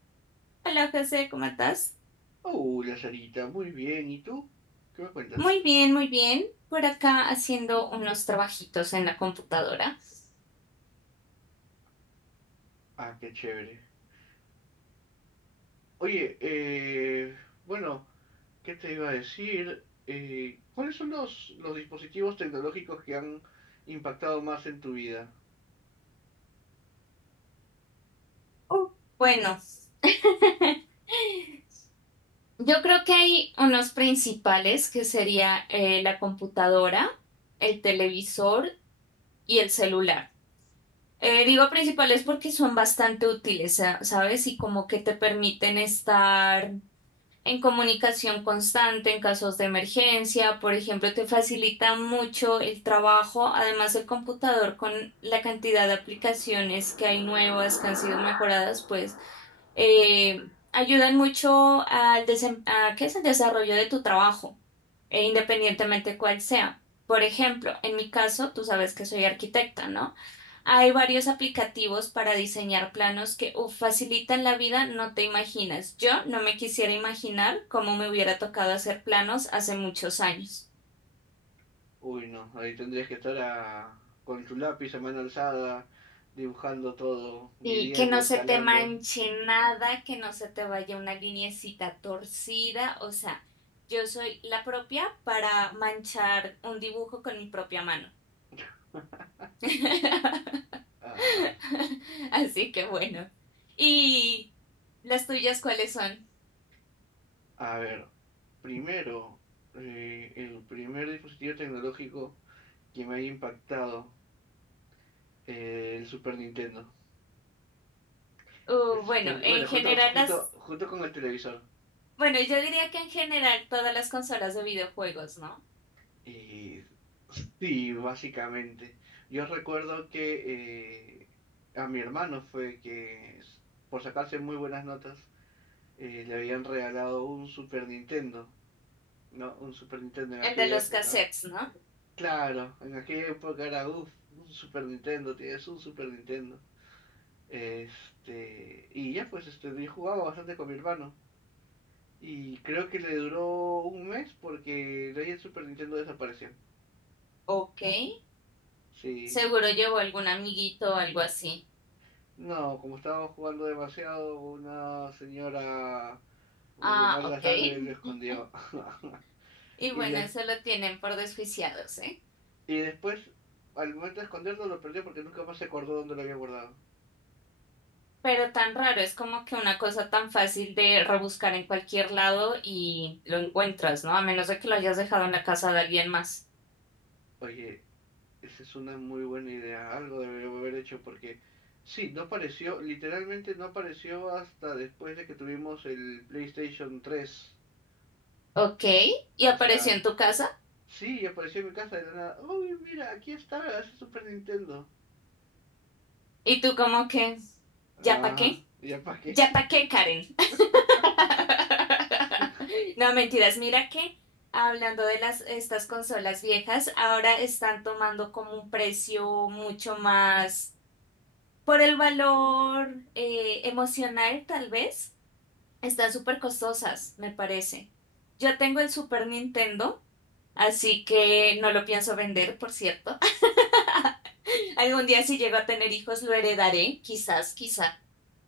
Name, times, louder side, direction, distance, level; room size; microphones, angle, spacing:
voice 1, 0.6-1.8 5.4-9.9 28.7-28.8 29.2-29.6 30.0-30.7 31.1-31.6 32.6-37.1 37.6-38.7 39.5-40.2 41.2-46.8 47.5-59.5 59.8-64.5 65.1-66.7 67.1-80.6 87.6-93.4 93.9-98.1 99.6-100.2 101.1-103.3 103.8-104.4 105.0-106.2 118.7-120.3 122.2-125.5 140.4-141.7 157.5-158.2 159.3-161.6 166.8-167.2 167.4-168.1 169.8-172.1 178.2-186.4 198.6-200.5 206.5-207.4 208.0-208.5 209.4-210.5 211.2-211.6 211.9-214.1 214.5-220.6 221.7-224.9 225.8-227.8 228.4-229.9 230.6-234.0 234.4-237.9, left 2 dB, 20° left, 0.5 m, -25 dB
voice 2, 2.4-4.5 4.9-5.5 13.0-13.8 14.1-14.2 16.0-18.0 18.6-19.8 20.1-25.3 82.0-84.0 84.3-88.9 98.5-99.0 99.4-99.5 101.0-101.5 107.6-108.0 108.6-109.3 109.7-114.1 115.5-116.9 118.5-118.6 118.9-121.6 126.2-126.8 127.3-131.2 131.7-133.6 133.9-135.2 136.0-138.5 139.3-141.2 142.2-147.0 147.5-151.1 152.2-156.5 158.9-159.4 162.4-166.2 166.8-170.3 172.7-173.3 173.8-176.8 187.4-187.7 188.4-191.3 191.9-197.5 199.6-199.9 200.9-204.9 208.0-208.6 208.8-209.6 212.5-212.6, right 1 dB, 25° right, 0.8 m, -36 dB
sound 1, 55.6-60.4, left 7 dB, 80° left, 0.4 m, -37 dB
2.6 x 2.1 x 3.8 m
head